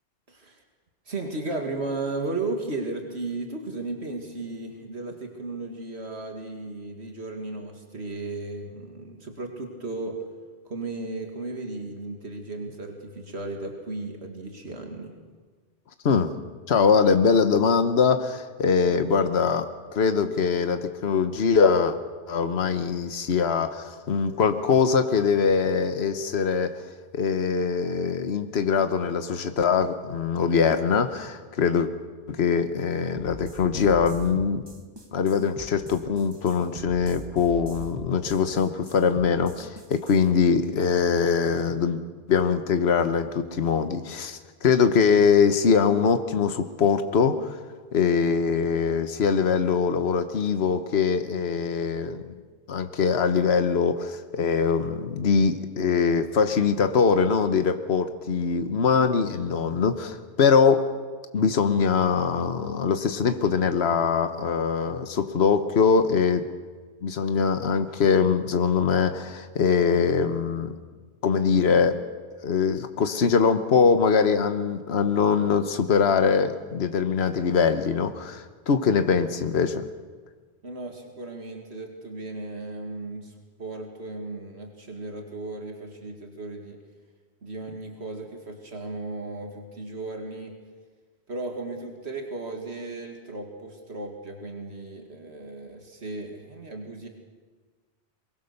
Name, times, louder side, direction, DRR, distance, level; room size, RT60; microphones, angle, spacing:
voice 1, 0.3-0.6 1.1-10.2 10.7-15.1 80.6-86.8 87.4-90.6 91.3-97.1, right 2 dB, 80° right, 3 dB, 2.4 m, -35 dB
voice 2, 16.7-22.0 22.3-26.8 27.1-31.9 32.3-34.6 35.1-42.0 42.3-47.6 47.9-52.3 52.7-60.9 61.3-66.4 67.0-70.7 71.2-71.9 72.4-79.8, left 6 dB, 80° left, 9 dB, 1.3 m, -22 dB
sound 1, 33.2-40.3, equal, 25° right, 1.7 m, -42 dB
23.5 x 21.5 x 6.7 m, 1.5 s
omnidirectional pair, 1.1 m